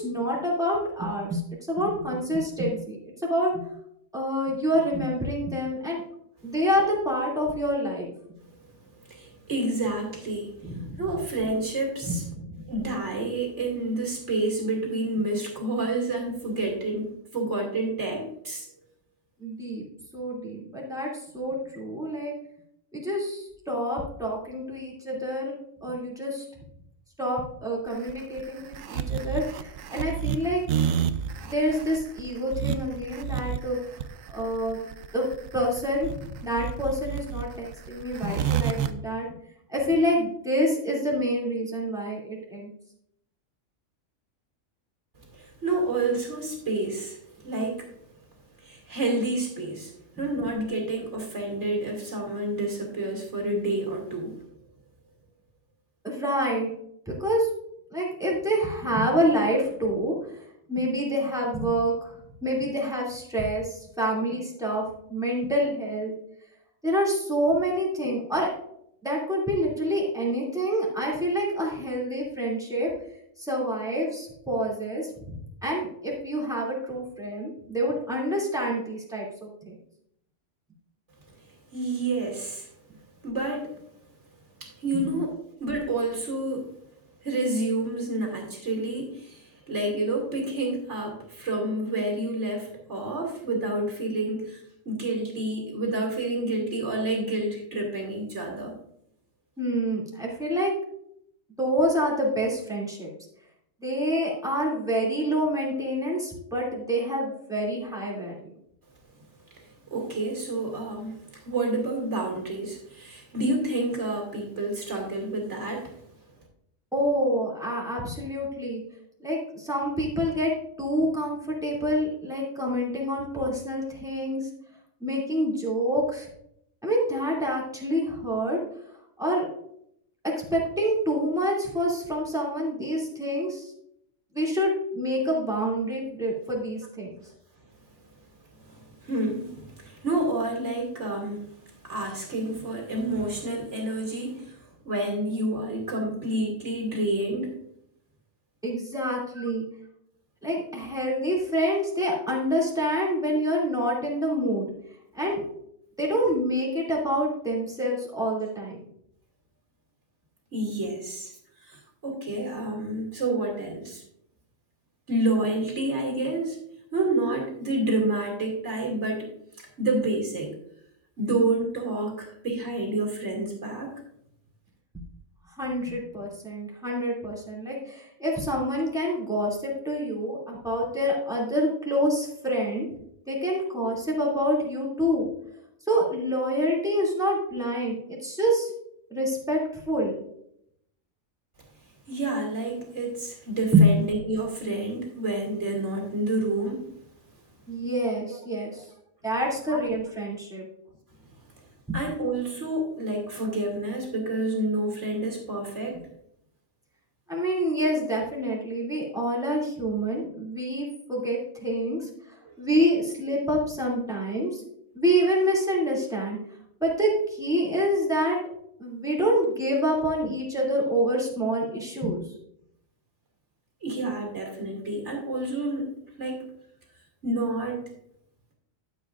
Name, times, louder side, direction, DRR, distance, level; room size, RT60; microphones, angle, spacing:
voice 1, 0.0-3.7 4.1-6.0 6.4-8.1 10.6-11.0 12.0-12.6 19.4-19.8 20.1-22.3 22.9-25.5 25.8-26.4 27.2-30.6 31.5-33.8 34.3-34.8 35.1-39.3 39.7-42.7 56.0-56.7 57.1-57.5 57.9-60.2 60.7-62.1 62.4-64.8 65.1-66.1 66.8-68.5 69.0-72.9 73.4-79.7 84.9-85.1 99.6-100.7 101.6-103.1 103.8-108.4 116.9-118.8 119.2-124.4 125.0-126.3 126.8-128.6 129.2-129.5 130.2-133.7 134.3-137.1 148.6-149.6 150.4-154.7 155.1-155.4 156.0-158.8 175.6-182.9 183.3-185.3 185.9-188.7 189.1-190.2 193.7-193.9 197.7-198.8 199.2-200.7 201.9-202.0 207.3-212.1 212.6-214.6 214.9-216.4 216.8-218.4 218.8-222.2, equal, 5° right, -4 dB, 2.7 m, -27 dB
voice 2, 9.0-12.2 12.7-18.7 45.3-47.2 47.4-47.9 48.6-54.4 81.7-82.7 83.2-83.7 84.6-86.7 87.2-98.7 109.5-116.0 138.6-141.5 141.8-147.6 149.3-149.4 160.5-161.3 161.6-164.0 165.1-166.6 166.9-169.3 169.6-170.6 171.2-173.9 192.1-196.9 198.3-198.4 199.7-199.8 201.9-206.0 212.4-212.5 223.8-226.5 227.2-227.8, right 2 dB, 65° right, 0 dB, 2.9 m, -29 dB
sound 1, 27.9-38.9, right 9 dB, 85° right, 1.0 m, -29 dB
12.5 x 8.3 x 2.5 m, 0.73 s
omnidirectional pair, 1.3 m